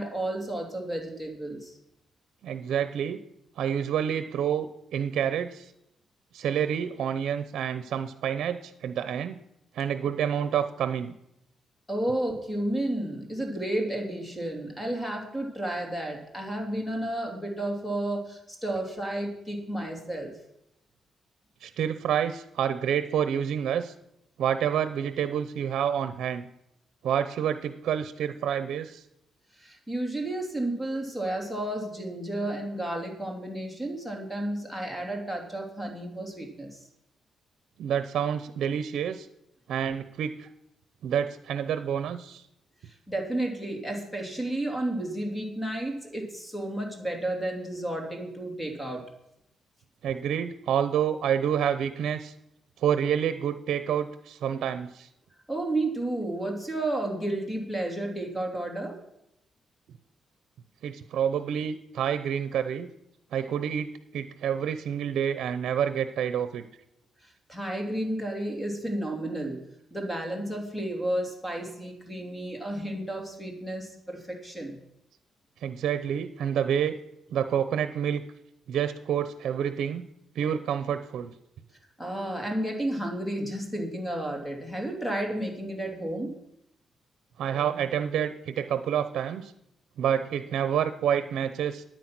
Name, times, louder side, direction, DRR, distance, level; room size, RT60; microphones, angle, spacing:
voice 1, 0.0-1.7 11.9-20.3 29.6-36.8 43.1-49.1 55.5-59.0 67.2-69.6 69.9-74.8 82.0-86.3, right 1 dB, 5° left, 2 dB, 3.1 m, -32 dB
voice 2, 2.4-3.2 3.6-5.7 6.3-9.4 9.7-11.1 21.6-23.9 24.4-26.5 27.0-29.0 37.8-39.3 39.7-40.5 41.0-42.4 50.0-52.3 52.8-55.1 60.8-62.9 63.3-63.9 64.1-66.6 75.6-77.0 77.3-78.2 78.7-80.0 80.3-81.3 87.4-89.5 90.0-91.8, right 9 dB, 75° right, 11 dB, 0.7 m, -28 dB
13.5 x 9.5 x 6.1 m, 0.80 s
cardioid pair, 135°, 0 cm